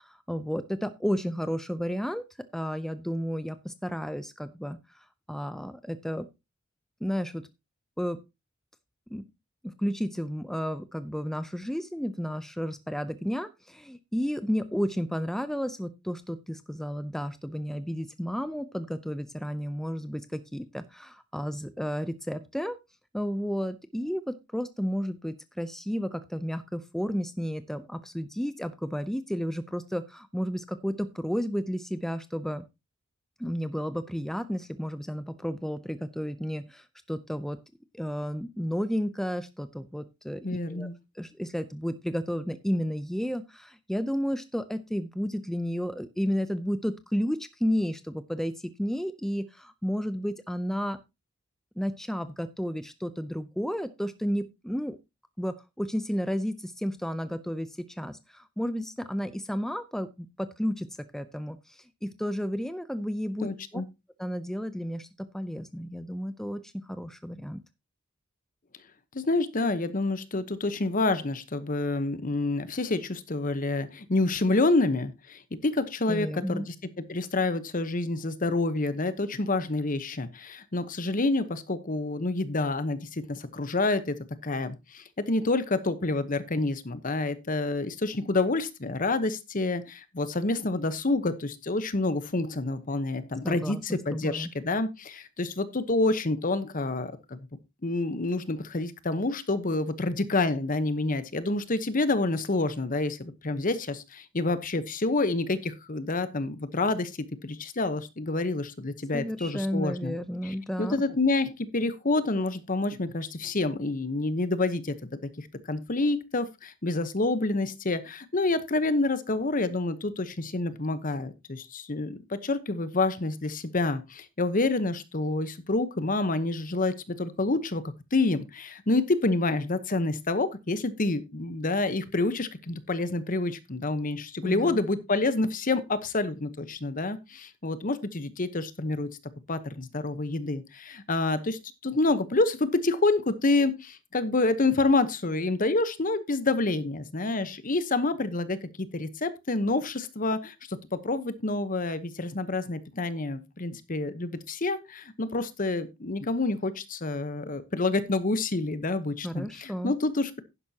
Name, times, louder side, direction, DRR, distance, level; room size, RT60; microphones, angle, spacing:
voice 1, 0.0-2.2 2.5-6.3 7.0-7.5 8.0-8.2 9.1-9.2 9.8-22.8 23.1-32.6 33.4-37.6 37.9-40.9 41.1-51.0 51.8-55.0 55.4-63.8 64.2-67.6 76.1-76.7 93.4-94.5 109.1-111.0 134.4-134.8 159.2-159.9, equal, ahead, 11 dB, 0.6 m, -32 dB
voice 2, 40.4-40.9 63.4-63.9 69.1-76.7 77.1-97.5 97.8-110.2 110.4-127.8 128.1-139.1 139.5-160.4, left 2 dB, 40° left, 13 dB, 1.0 m, -28 dB
11.0 x 10.5 x 2.9 m, 0.24 s
head